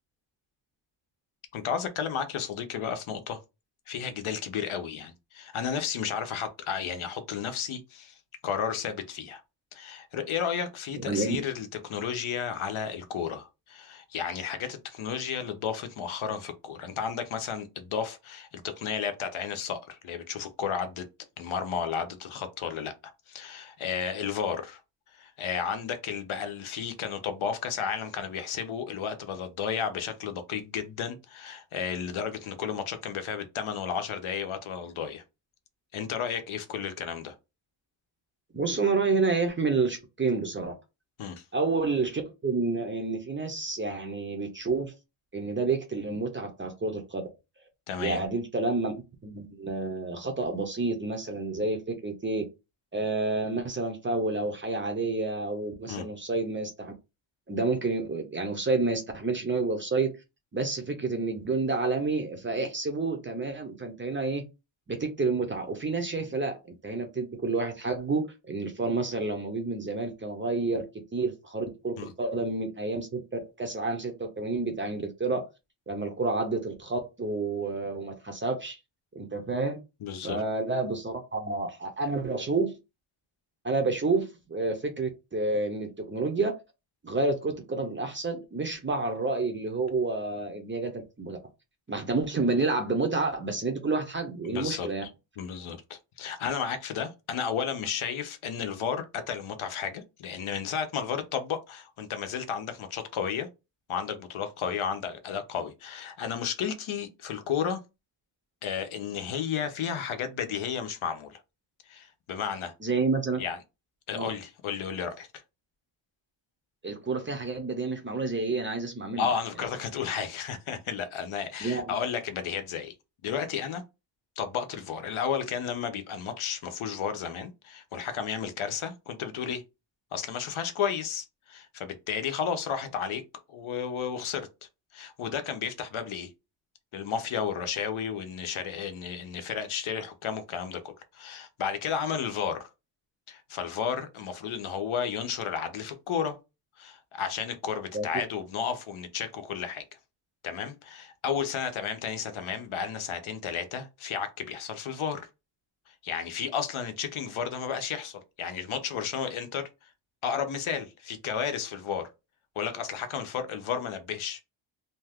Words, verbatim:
كنت عاوز اتكلم معاك يا صديقي بقى في نقطة فيها جدال كبير قوي يعني. انا نفسي مش عارف احط يعني احط لنفسي قرار ثابت فيها. ايه رأيك في تأثير تمام. التكنولوجيا على الكورة؟ يعني الحاجات التكنولوجيا اللي اتضافت مؤخرا في الكورة، انت عندك مثلا اتضاف التقنية اللي هي بتاعت عين الصقر، اللي هي بتشوف الكورة عدت المرمى ولا عدت الخط ولا لا. آه الفار. آه، عندك ال- بقى ال- في كانوا طبقوا في كاس العالم، كانوا بيحسبوا الوقت بدل الضايع بشكل دقيق جدا. آه، لدرجه ان كل الماتشات كان بيبقى فيها بالثمان والعشر دقايق وقت بدل ضايع. انت رايك ايه في كل الكلام ده؟ بص، انا رايي هنا يحمل شقين بصراحه. مم. اول شق ان ان في ناس يعني بتشوف ان ده بيقتل المتعه بتاعت كره القدم. تمام. يعني انت لما مثلاً خطا بسيط مثلا زي فكره ايه، آه مثلا فاول او حاجه عاديه او مم. مثلا اوفسايد ما يستحمل. ده ممكن ي- يعني اوفسايد ما يستحملش ان هو يبقى اوفسايد. بس فكره ان الجون ده عالمي فاحسبه تمام، فانت هنا ايه، بتقتل المتعه. وفي ناس شايفه لا، انت هنا بتدي كل واحد حقه. ان الفار مثلا لو موجود من زمان كان غير كتير في خريطه كره مم. القدم من ايام ستة كاس العالم ستة وثمانين بتاع انجلترا، لما الكره عدت الخط و- وما اتحسبش. انت فاهم؟ بالظبط. فلا بصراحه، انا بشوف انا بشوف آه، فكره آه، ان التكنولوجيا غيرت كرة القدم للأحسن، مش مع الرأي اللي هو إن هي جت المتعة. ما احنا ممكن بنلعب بمتعة بس ندي كل واحد حقه، ايه المشكلة يعني؟ بالظبط. بالظبط. انا معاك في ده. انا اولا مش شايف ان الفار قتل المتعه في حاجه، لان من ساعه ما الفار اتطبق وانت ما زلت عندك ماتشات قويه وعندك بطولات قويه وعندك اداء قوي. انا مشكلتي في الكوره آه، ان هي فيها حاجات بديهيه مش معموله. بمعنى زي ايه مثلا؟ يعني آه، قول لي قول لي قول لي رايك. الكورة فيها حاجات بديهية مش معمولة زي ايه؟ أنا عايز أسمع اه، منك انا يعني. فكرتك هتقول حاجه. لا، انا لا. هقول لك البديهيات زي ايه. دلوقتي انا طبقت الفار الاول. كان لما بيبقى الماتش ما فيهوش فار زمان والحكم يعمل كارثه، كنت بتقول ايه؟ اصل ما اشوفهاش كويس، فبالتالي خلاص راحت عليك و- و- وخسرت. وده كان بيفتح باب لايه؟ للمافيا والرشاوي، وان شر... ان ان فرق تشتري الحكام والكلام ده كله. بعد كده عمل الفار. فالفار المفروض ان هو ينشر العدل في الكوره، عشان الكوره بتتعاد وبنقف وبنتشك وكل حاجه. تمام. اول سنه تمام، تاني سنه تمام، بقالنا سنتين ثلاثه في عك بيحصل في الفار. يعني في اصلا التشيكينج فار ده ما بقاش يحصل. يعني ماتش برشلونه والانتر اقرب مثال، في كوارث في الفار. بقول لك اصل حكم الفار الفار ما نبهش.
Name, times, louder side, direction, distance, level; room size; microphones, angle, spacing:
voice 1, 1.5-3.4 3.9-8.1 8.4-9.4 9.7-21.1 21.4-22.9 23.3-24.8 25.1-35.2 35.9-37.3 41.2-41.4 47.9-48.2 55.9-56.1 72.0-72.1 80.0-80.4 94.4-95.1 95.4-103.5 103.9-107.8 108.6-111.4 111.9-112.7 113.4-113.6 114.1-115.3 119.2-122.9 123.2-123.8 124.4-129.6 130.1-133.2 133.5-134.5 134.9-136.3 136.9-140.8 141.1-142.7 143.3-146.4 146.8-149.8 150.4-155.3 156.0-159.7 160.2-162.1 162.6-164.4, left 7 dB, 80° left, 0.7 m, -33 dB
voice 2, 11.1-11.4 38.5-40.7 41.5-44.9 45.3-47.3 48.0-48.9 49.2-52.5 52.9-56.9 57.5-60.1 60.5-64.4 64.9-66.6 66.8-70.8 71.1-75.4 75.9-78.8 79.1-79.8 80.2-82.7 83.6-86.6 87.0-91.4 91.9-95.0 112.8-113.4 114.1-114.3 116.8-119.3 121.6-121.9 147.9-148.1, right 3 dB, 25° right, 0.5 m, -29 dB
2.6 x 2.3 x 3.4 m
wide cardioid pair, 165°, 49 cm